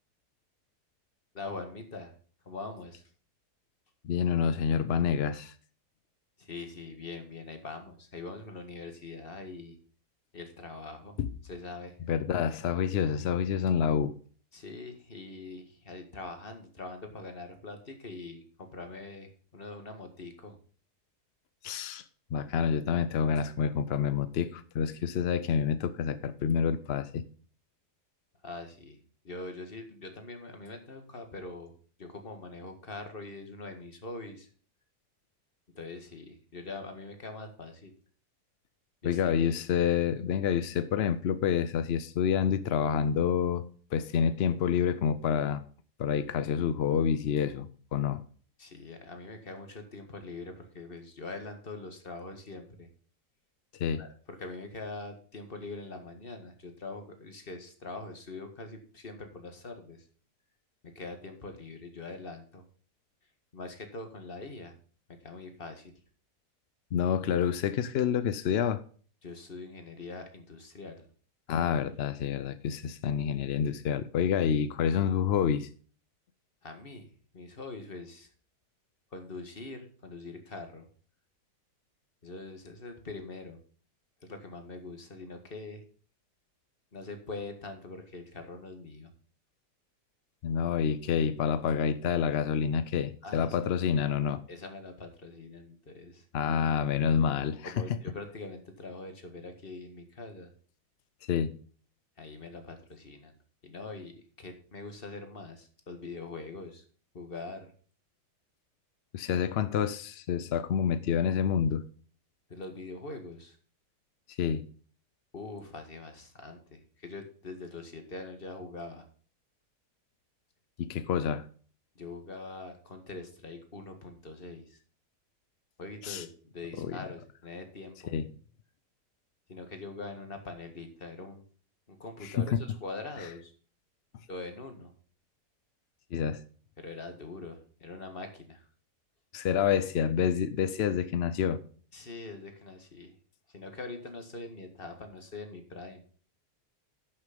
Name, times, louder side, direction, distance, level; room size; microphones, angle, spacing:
voice 1, 1.3-2.1 2.5-3.0 6.4-9.8 10.3-11.2 11.4-12.0 14.5-20.6 28.4-29.0 29.2-31.7 32.0-34.5 35.8-37.9 39.0-39.2 39.5-39.6 48.6-52.9 54.0-60.0 60.8-62.6 63.5-64.7 65.2-65.9 69.2-71.1 76.6-77.1 77.3-78.3 79.1-80.9 82.2-83.6 84.2-85.8 86.9-89.1 93.2-93.8 94.5-96.2 97.6-100.5 102.2-103.3 103.6-106.8 107.1-107.7 112.5-113.6 115.3-119.1 122.0-124.8 125.8-126.3 126.5-128.1 129.5-131.4 131.9-133.5 134.3-134.9 136.8-138.6 141.9-143.1 143.5-146.0, left 3 dB, 35° left, 1.9 m, -43 dB
voice 2, 4.0-5.5 11.2-11.3 12.1-14.1 21.6-22.0 22.3-27.2 39.0-45.6 46.0-48.2 53.8-54.1 66.9-68.8 71.5-75.7 90.4-94.4 96.3-97.8 101.3-101.6 109.1-111.9 114.4-114.7 120.8-121.4 126.0-126.2 126.8-127.1 128.1-128.3 132.2-132.6 136.1-136.4 139.3-141.6, left 8 dB, 70° left, 0.6 m, -28 dB
11.5 x 6.5 x 5.2 m
omnidirectional pair, 1.8 m